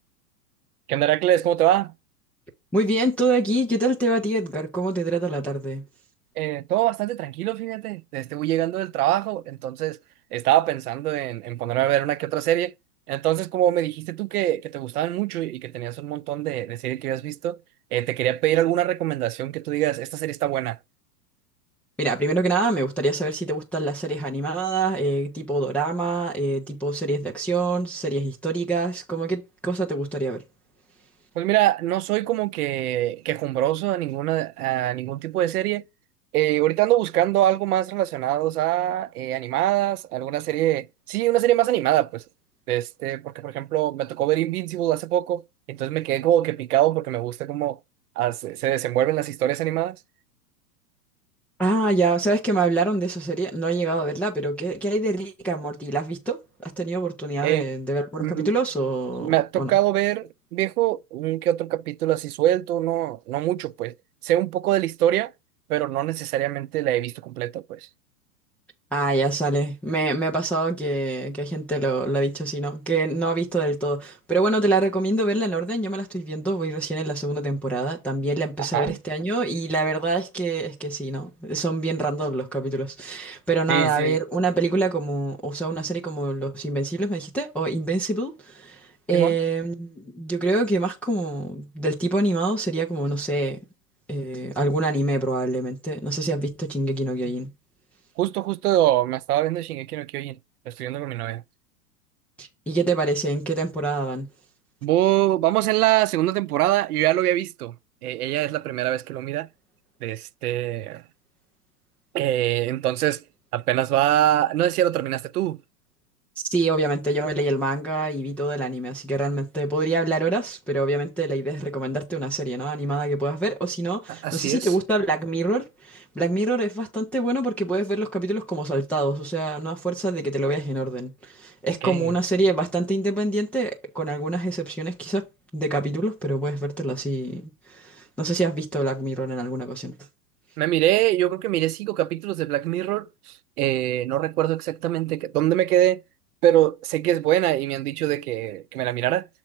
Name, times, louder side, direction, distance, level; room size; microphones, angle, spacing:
voice 1, 0.9-1.9 6.4-10.0 10.3-12.7 13.1-17.6 17.9-20.8 31.4-35.8 36.3-42.2 42.7-45.4 45.7-47.8 48.2-50.0 57.4-57.7 58.2-58.5 59.2-63.9 64.2-65.3 65.7-67.9 78.7-79.0 83.7-84.2 89.1-89.3 98.2-100.3 100.7-101.4 104.8-107.7 108.0-109.5 110.0-111.0 112.1-113.2 113.5-115.6 124.1-124.7 131.8-132.1 140.6-146.0 146.4-149.3, right 13 dB, 65° right, 0.7 m, -24 dB
voice 2, 2.7-5.8 22.0-30.4 51.6-59.7 68.9-93.6 94.1-97.5 102.4-104.3 116.5-135.3 135.5-140.0, right 2 dB, 5° left, 0.3 m, -25 dB
7.5 x 3.7 x 4.6 m
hypercardioid pair, 110°, 49 cm